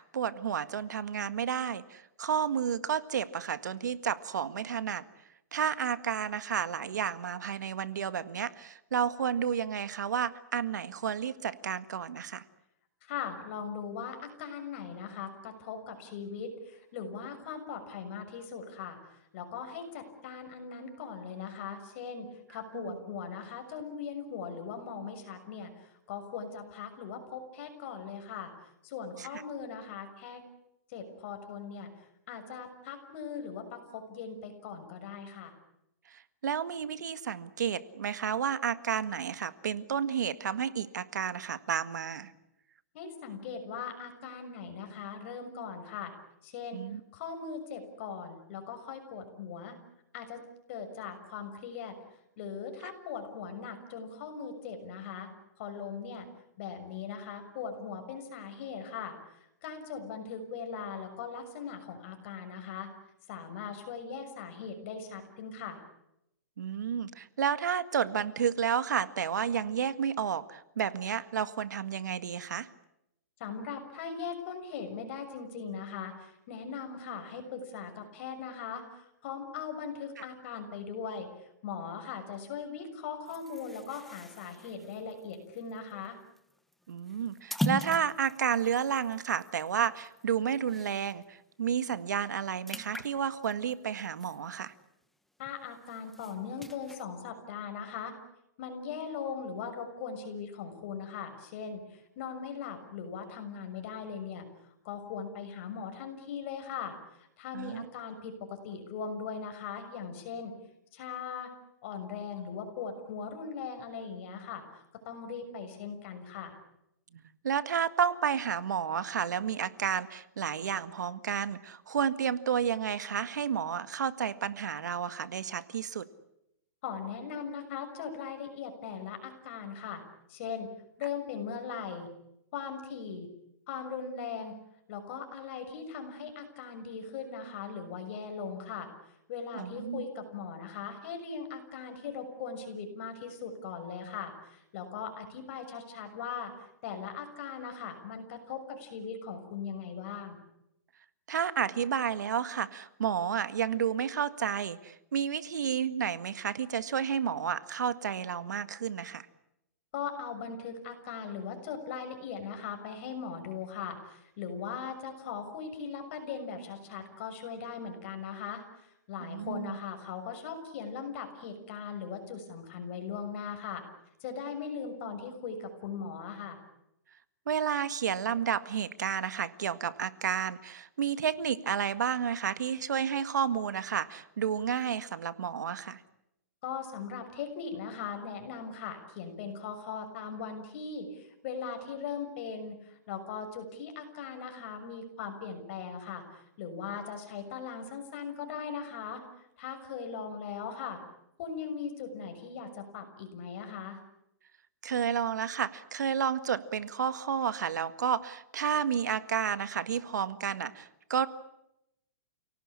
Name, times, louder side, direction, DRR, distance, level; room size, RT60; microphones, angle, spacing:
voice 1, 0.0-5.0 5.5-12.4 22.7-23.0 29.2-29.3 36.1-42.3 46.7-47.0 52.8-52.9 66.6-72.7 80.2-80.3 86.9-94.7 107.5-107.9 117.1-126.1 139.5-140.0 151.3-159.3 169.2-169.8 177.5-186.0 204.8-211.3, right 8 dB, 85° right, 12 dB, 1.8 m, -31 dB
voice 2, 13.0-28.5 28.8-30.4 30.9-31.9 32.3-35.6 42.9-46.1 46.4-46.8 47.1-49.8 50.1-50.4 50.7-51.9 52.4-55.3 55.6-56.3 56.6-59.2 59.6-62.9 63.3-65.8 73.4-81.3 81.6-86.2 95.4-98.1 98.6-104.5 104.8-110.5 110.9-111.5 111.8-116.6 126.8-130.0 130.3-130.7 131.0-132.1 132.5-133.3 133.7-134.6 134.9-138.9 139.3-150.4 159.9-173.8 174.2-176.6 186.6-199.2 199.6-201.0 201.4-204.0, left 6 dB, 45° left, 7 dB, 6.4 m, -39 dB
sound 1, 83.3-91.2 91.6-91.8 92.1-95.0 95.4-97.0, left 1 dB, ahead, 1.0 m, -41 dB
29.0 x 18.0 x 9.9 m, 0.83 s
hypercardioid pair, 155°, 9 cm